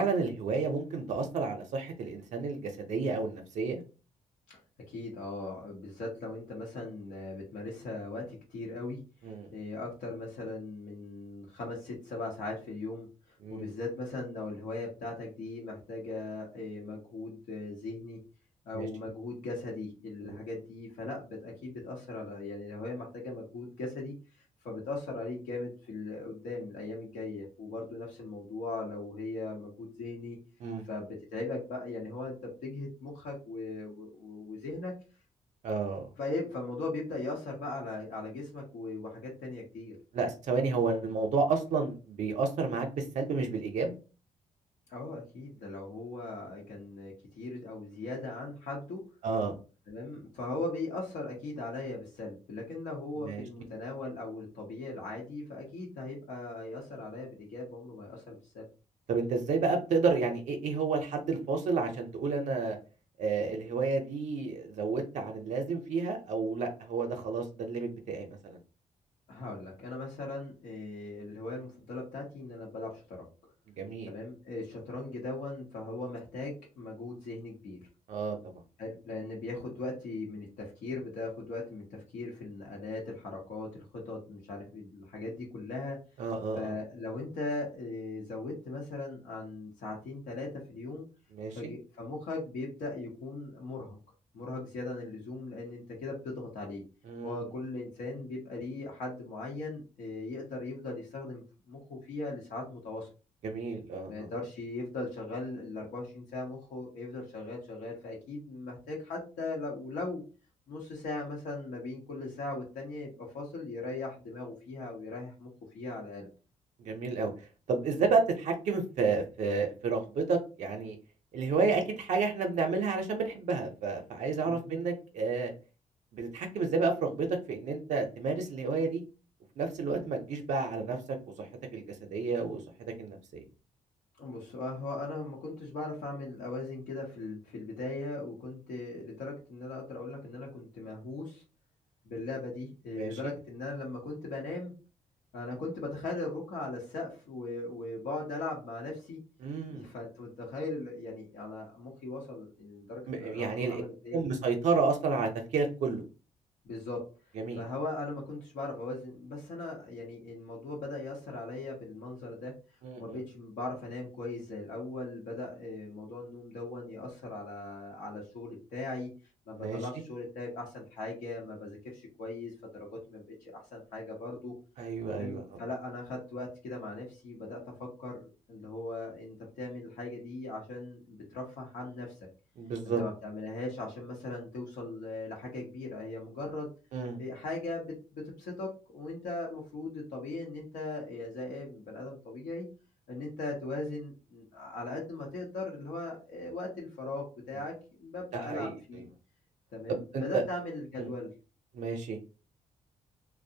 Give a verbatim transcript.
فعلًا الهواية ممكن تأثّر على صحة الإنسان الجسدية أو النفسية؟ أكيد آه، بالذات لو أنت مثلًا بتمارسها وقت كتير أوي، إمم، آآ أكتر مثلًا من خمس، ست، سبع ساعات في اليوم، إمم، وبالذات مثلًا لو الهواية بتاعتك دي محتاجة آآ مجهود آه، ذهني أو ماشي، مجهود جسدي، إمم، الحاجات دي فلأ بت أكيد بتأثّر على يعني الهواية محتاجة مجهود جسدي، فبتأثّر عليك جامد في ال قدّام الأيام الجاية، وبرضه نفس الموضوع لو هي مجهود ذهني إمم، فبتتعبك بقى، يعني هو أنت بتجهد مخّك و و و وذهنك آه. فإيه، فالموضوع بيبدأ يأثّر بقى على على جسمك و وحاجات تانية كتير. لأ ثواني، هو الموضوع أصلًا بيأثّر معاك بالسلب مش بالإيجاب؟ آه أكيد، ده لو هو كان كتير أو زيادة عن حدُّه آه، تمام، فهو بيأثّر أكيد عليّا بالسلب، لكن لو هو في ماشي. المتناول أو الطبيعي العادي، فأكيد هيبقى هيأثّر عليّا بالإيجاب عمره ما هيأثّر بالسلب. طب أنت إزاي بقى بتقدر يعني إيه إيه هو الحد الفاصل عشان تقول أنا آآ الهواية دي زوّدت عن اللازم فيها أو لأ، هو ده خلاص ده الlimit بتاعي مثلًا؟ هاقول لك، أنا مثلًا آآ الهواية المفضلة بتاعتي إن أنا بالعب شطرنج جميل. تمام، الشطرنج دوًّا فهو محتاج مجهود ذهني كبير. آه طبعًا. حلو، لإن بياخد وقت من التفكير، بتاخد وقت من التفكير في النقلات، الحركات، الخطط، مش عارف إيه، الحاجات دي كلّها، آه، آه، آه. فلو أنت آآ زوّدت مثلًا عن ساعتين تلاتة في اليوم، ماشي. فج فمُخّك بيبدأ يكون مُرهَق، مُرهَق زيادة عن اللزوم، لإن أنت كده بتضغط عليه، هو إمم. كل إنسان بيبقى ليه حد معيّن آآ يقدر يفضل يستخدم ف مُخّه فيها لساعات متواصلة. جميل. آه، ما آه. يقدرش يفضل شغال الأربعة وعشرين ساعة مُخّه يفضل شغال، شغال، فأكيد محتاج حتى لو لو نُص ساعة مثلًا ما بين كل ساعة والتانية يبقى فاصل يريّح دماغه فيها أو يريّح مُخّه فيها على الأقل. جميل أوي. طب إزاي بقى بتتحكم في في في رغبتك؟ يعني الهواية أكيد حاجة إحنا بنعملها علشان بنحبها، ف فعايز أعرف اهم. منّك آآ بتتحكم إزاي بقى في رغبتك في إن أنت تمارس الهواية دي، وفي نفس الوقت ما تجيش بقى على نفسك وصحتك الجسدية وصحتك النفسية؟ بُص، هو هو أنا ما كنتش باعرف أعمل أوازن كده في ال في البداية، وكنت لدرجة إن أنا أقدر أقول لك إن أنا كنت مهووس باللعبة دي، آآ ماشي. لدرجة إن أنا لمّا كنت بانام أنا كنت باتخيّل الرُكَع على السقف و وباقعد ألعب مع نَفْسي، إمم. فأنت متخيّل ال يعني أنا مُخّي وصل لدرجة م يعني الرغبة الإيمان عملت إيه؟ مسيطرة أصلًا على تفكيرك كُلّه. بالضبط. جميل. فهو أنا ما كنتش باعرف أوازن، بس أنا يعني الموضوع بدأ يأثّر عليّا بالمنظر ده، إمم، وما إمم. بقيتش باعرف أنام كويس زي الأول، بدأ آآ موضوع النوم دوًّا يأثّر على على الشغل بتاعي، ما باطلّعش ماشي. الشغل بتاعي بأحسن حاجة، ما باذاكرش كويس، فدرجاتي ما بقتش أحسن حاجة برضه. أيوه، أيوه، تمام، آه. فلأ أنا أخدت وقت كده مع نفسي، وبدأت أفكّر اللي هو أنت بتعمل الحاجة دي عشان بترفّه عن نفسك، أنت بالضبط. ما بتعملهاش عشان مثلًا توصل لحاجة كبيرة، هي مجرّد إمم. آآ حاجة بت بتبسطك، وأنت المفروض الطبيعي إن أنت آآ زي أي بني آدم طبيعي، إن أنت توازن م على قد ما تقدر اللي هو آآ وقت الفراغ بتاعك ده بابدأ ألعب حقيقي، فيه، أيوه. طب تمام، أنت بدأت أعمل إمم. جدول. ماشي.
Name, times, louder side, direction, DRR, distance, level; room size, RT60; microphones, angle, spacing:
voice 1, 0.0-3.8 9.2-9.5 13.4-13.7 18.7-18.9 20.2-20.4 30.6-30.8 35.6-36.1 40.1-43.9 49.2-49.5 53.2-53.4 59.1-62.8 63.2-68.6 73.8-74.1 78.1-78.4 86.2-86.8 91.3-91.7 97.1-97.4 103.4-104.3 116.8-117.3 117.7-121.0 121.3-125.5 126.1-129.0 129.6-131.0 131.4-131.5 131.7-131.8 132.1-132.6 133.0-133.4 142.9-143.3 149.4-149.9 153.1-153.8 154.1-156.0 157.4-157.6 162.8-163.2 169.5-169.8 174.8-175.6 182.6-183.0 186.9-187.2 198.3-199.0 199.9-200.4 201.0-201.1 201.7-202.2, right 4 dB, 65° right, 3 dB, 0.5 m, -31 dB
voice 2, 4.9-9.0 9.5-13.1 13.5-18.2 18.7-24.1 24.6-30.4 30.8-34.9 36.2-40.0 44.9-49.0 49.9-58.7 69.3-73.3 74.0-77.8 78.8-86.0 86.5-91.1 91.5-94.0 94.3-96.8 97.2-103.1 104.1-110.2 110.7-115.5 115.7-116.3 124.5-124.8 134.2-141.4 142.0-144.7 145.3-149.2 149.7-154.2 156.6-157.0 157.5-162.5 163.0-169.1 169.5-174.5 175.1-182.1 182.8-186.7 187.2-192.7 193.1-199.0 199.7-201.3, left 2 dB, 85° left, -3 dB, 0.8 m, -39 dB
2.4 x 2.0 x 2.7 m, 0.33 s
cardioid pair, 120°, 13 cm